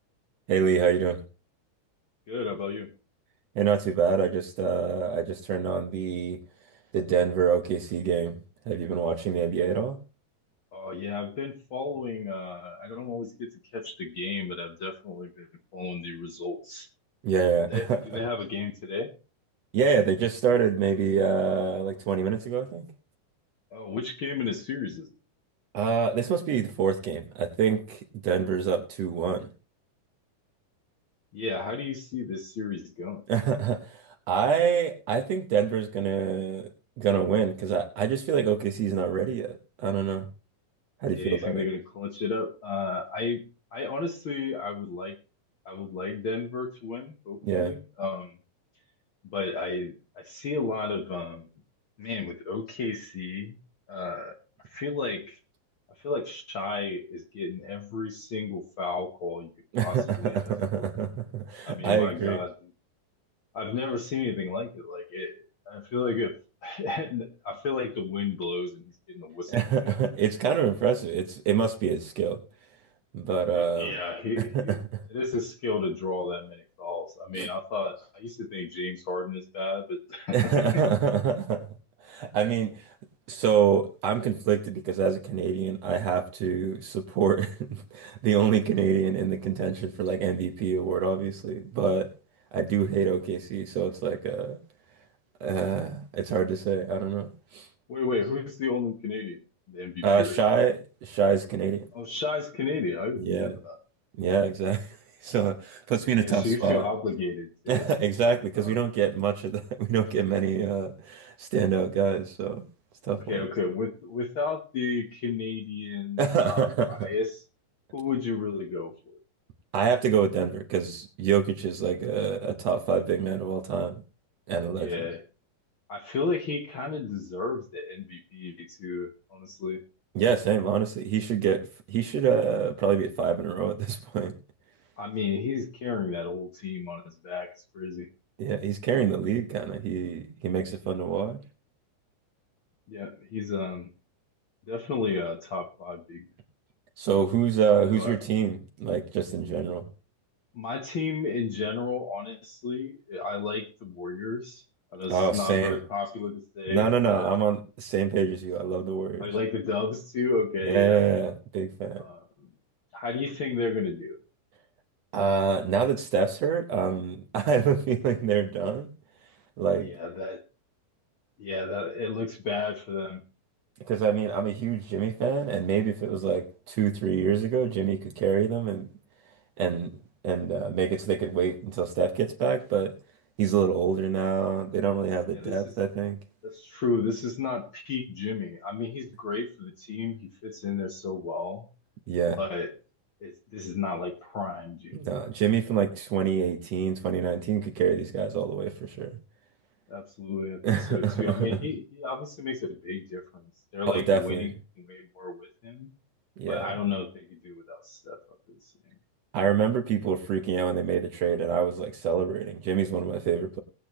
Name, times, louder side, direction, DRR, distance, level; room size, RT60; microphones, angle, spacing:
voice 1, 0.5-1.2 3.6-6.4 6.9-8.4 8.7-10.0 17.2-18.0 19.7-22.9 25.7-29.5 33.3-36.7 37.0-40.3 41.0-41.6 47.4-47.7 59.7-62.4 69.5-72.4 73.1-73.9 74.4-75.0 77.4-77.5 80.3-81.7 82.0-82.9 83.3-92.1 92.5-94.6 95.4-97.7 100.0-101.8 103.2-103.6 104.2-105.0 105.2-106.8 107.7-112.6 113.1-113.2 116.2-116.9 119.7-123.9 124.5-124.9 130.2-134.3 138.4-141.4 147.0-149.9 155.1-155.8 156.7-159.3 160.6-162.0 165.1-168.9 169.6-169.9 173.8-178.9 179.6-179.9 180.2-182.9 183.4-186.2 192.1-192.4 194.9-199.2 200.6-201.6 203.9-204.5 206.4-206.7 209.3-213.6, right 7 dB, 65° right, 7 dB, 1.7 m, -26 dB
voice 2, 2.3-2.9 10.7-16.9 17.7-19.1 23.7-25.1 31.3-33.2 41.1-43.4 43.7-45.2 45.6-48.4 49.2-51.5 52.0-53.6 53.9-54.4 54.6-55.4 56.0-59.5 59.8-60.4 60.7-60.9 61.6-62.5 63.5-65.4 65.7-66.3 66.6-69.5 69.9-70.0 73.5-74.8 75.1-80.8 97.9-99.4 99.7-100.4 101.9-103.8 106.2-107.9 108.2-108.3 108.6-108.7 113.1-117.4 117.9-119.2 124.8-125.2 125.9-129.8 135.0-138.1 142.9-143.9 144.7-146.2 147.9-148.2 150.5-154.6 154.9-157.4 159.2-161.0 162.0-162.5 162.9-164.2 169.8-170.4 171.4-173.2 185.3-185.7 186.4-191.7 192.4-192.7 193.2-195.0 199.9-204.5 204.8-205.9 206.5-208.2 208.6-208.7, left 4 dB, 60° left, 4 dB, 1.3 m, -32 dB
19.5 x 8.4 x 3.0 m, 0.32 s
omnidirectional pair, 3.7 m